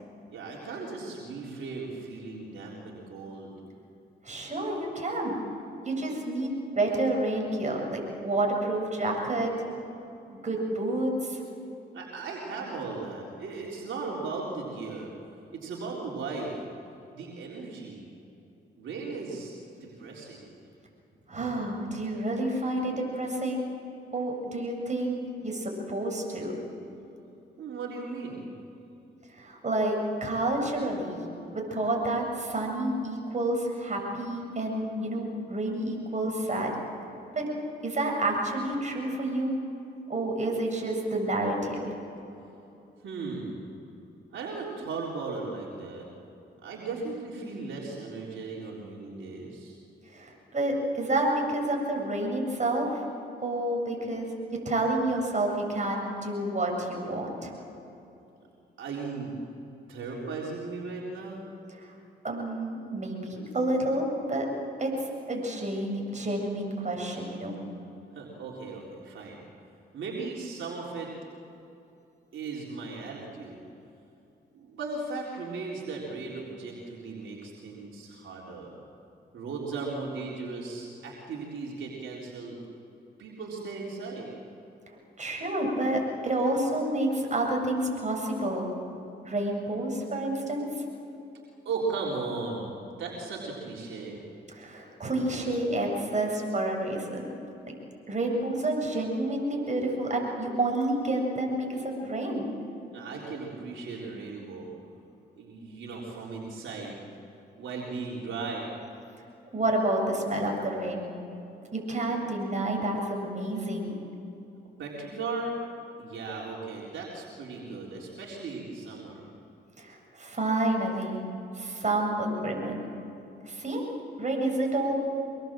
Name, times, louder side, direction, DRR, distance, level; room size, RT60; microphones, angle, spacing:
voice 1, 0.3-3.5 11.9-15.1 15.5-16.6 17.1-18.1 18.8-19.5 19.8-20.6 27.6-28.5 43.0-43.6 44.3-46.0 46.6-49.8 58.8-59.3 59.9-61.5 68.1-69.4 69.9-71.1 72.3-73.6 74.5-78.7 79.3-82.6 83.2-84.3 91.6-92.7 92.9-94.2 102.9-104.7 105.4-107.0 107.6-108.7 114.8-115.6 116.0-119.3, right 4 dB, 75° right, -3 dB, 3.9 m, -37 dB
voice 2, 4.2-5.4 5.9-9.5 10.2-11.4 21.3-23.7 24.1-25.1 25.4-26.6 29.4-31.2 31.5-36.7 37.3-37.4 37.8-39.6 40.1-41.8 50.1-53.0 53.4-57.5 61.8-61.9 62.2-64.5 64.8-64.9 65.3-67.6 85.2-88.7 89.2-90.6 94.5-97.3 97.7-97.8 98.1-102.5 109.5-111.1 111.7-114.0 119.8-121.2 121.5-122.9 123.5-123.8 124.2-125.0, right 1 dB, 35° right, 1 dB, 7.5 m, -29 dB
25.5 x 21.5 x 7.6 m, 2.8 s
supercardioid pair, 55°, 20 cm